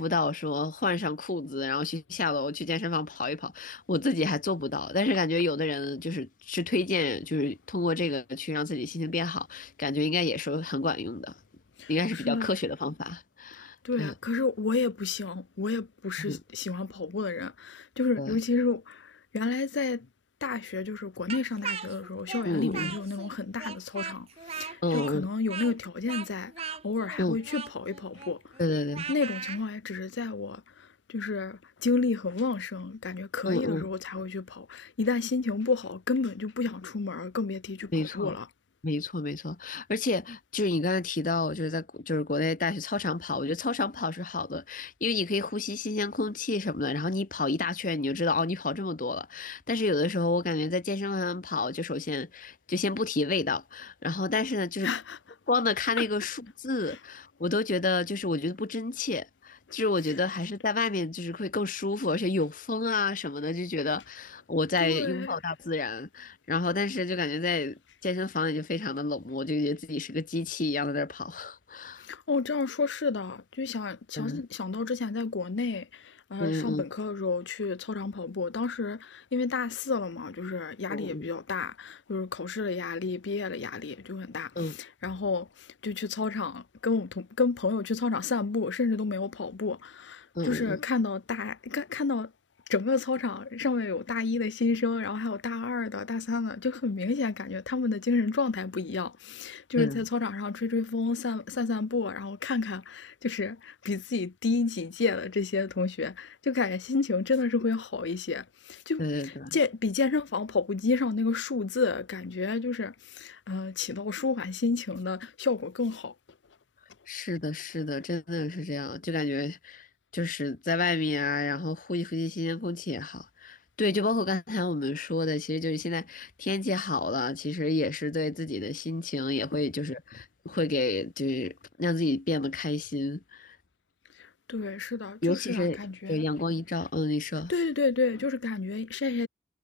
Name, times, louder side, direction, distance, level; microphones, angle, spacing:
voice 1, 0.0-11.4 11.9-14.1 16.2-16.4 18.2-18.4 22.4-23.0 24.8-25.3 27.2-27.4 28.6-29.1 33.4-33.9 37.9-38.4 38.8-54.9 55.5-72.0 74.2-74.4 76.4-76.8 80.9-81.3 84.6-84.8 90.3-90.8 99.8-100.0 109.0-109.6 117.1-119.9 120.1-133.6 135.2-135.8 136.1-137.5, left 3 dB, 45° left, 1.0 m, -30 dB
voice 2, 11.8-12.5 13.8-20.1 20.4-28.4 29.1-30.6 31.1-38.4 54.8-55.2 56.0-56.1 64.8-65.4 72.0-92.3 92.7-116.1 134.5-136.2 137.5-139.3, left 4 dB, 80° left, 0.6 m, -30 dB
Speech, 21.3-23.3 23.6-29.6, right 6 dB, 35° right, 1.0 m, -38 dB
head